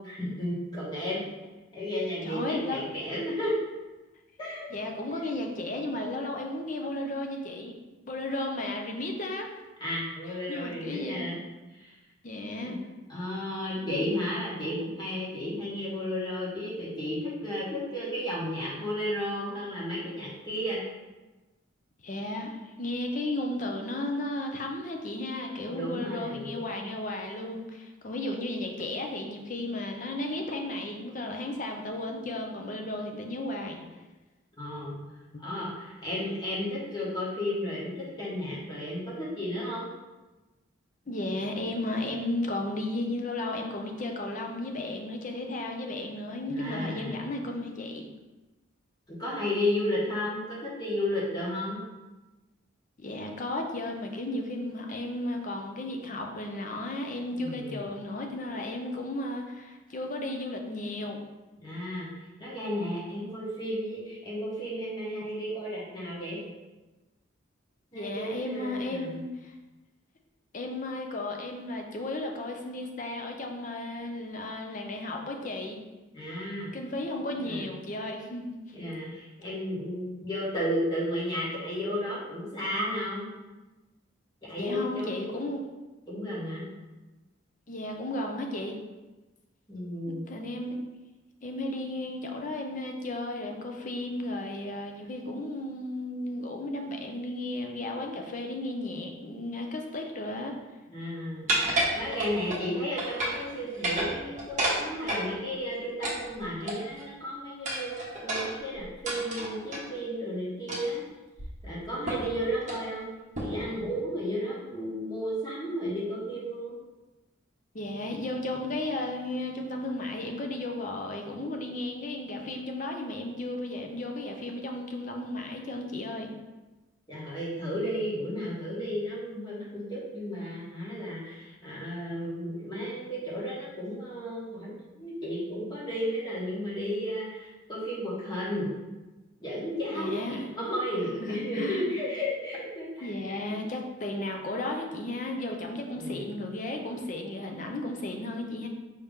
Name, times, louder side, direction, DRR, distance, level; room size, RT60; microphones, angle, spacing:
voice 1, 0.0-1.2 1.7-3.6 4.4-4.7 9.8-11.4 11.8-11.9 12.6-12.7 13.1-20.8 25.6-26.6 34.6-35.0 35.4-39.9 46.5-47.2 49.1-51.8 57.4-57.9 61.6-62.1 62.4-66.4 67.9-69.2 76.1-76.7 77.4-77.7 78.7-83.3 84.4-85.5 86.1-86.7 89.7-90.2 100.9-107.9 108.2-111.0 111.6-113.1 113.4-116.8 127.1-138.7 139.4-143.6 145.9-146.3, equal, 20° left, -6 dB, 1.0 m, -33 dB
voice 2, 2.2-2.8 4.7-7.7 8.1-9.5 10.3-11.2 12.2-12.8 13.9-14.0 22.0-33.8 36.2-36.4 41.1-48.0 53.0-61.2 67.9-69.5 70.5-75.8 76.7-78.5 84.6-85.6 87.7-88.7 90.3-90.8 91.4-100.6 117.7-126.3 139.9-140.5 140.9-141.9 143.0-148.7, left 1 dB, 40° left, 2 dB, 0.5 m, -34 dB
sound 1, 101.5-102.6 103.0-103.5 103.7-105.3 106.0-107.0 107.7-109.9 110.7-111.0 111.4-111.5 112.1-112.3 112.6-112.9 113.4-113.7, right 1 dB, 35° right, 0.8 m, -30 dB
4.9 x 2.9 x 3.5 m, 1.1 s
head